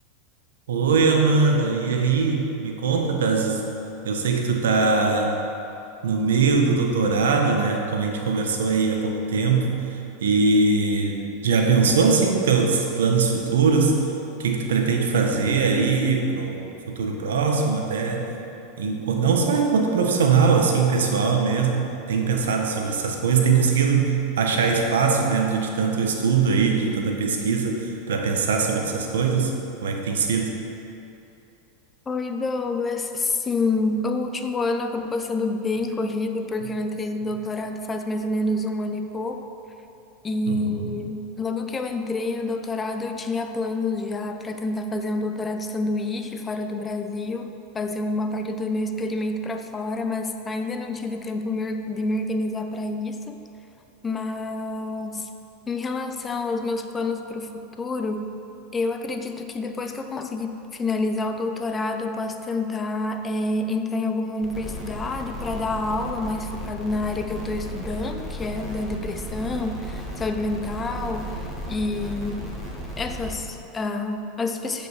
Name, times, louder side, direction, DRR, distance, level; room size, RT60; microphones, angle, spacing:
voice 1, 0.7-3.6 4.0-5.4 6.0-14.0 14.4-16.6 16.9-18.3 18.8-30.6 40.5-40.9, right 4 dB, 85° right, 3 dB, 1.1 m, -21 dB
voice 2, 32.1-39.5 40.2-53.4 54.0-55.3 55.7-58.3 58.7-72.5 73.0-74.9, left 2 dB, 20° left, 6 dB, 0.6 m, -28 dB
sound 1, 64.4-73.3, equal, 5° left, 2.2 m, -35 dB
9.3 x 5.3 x 5.6 m, 2.9 s
hypercardioid pair, 105°, 0 cm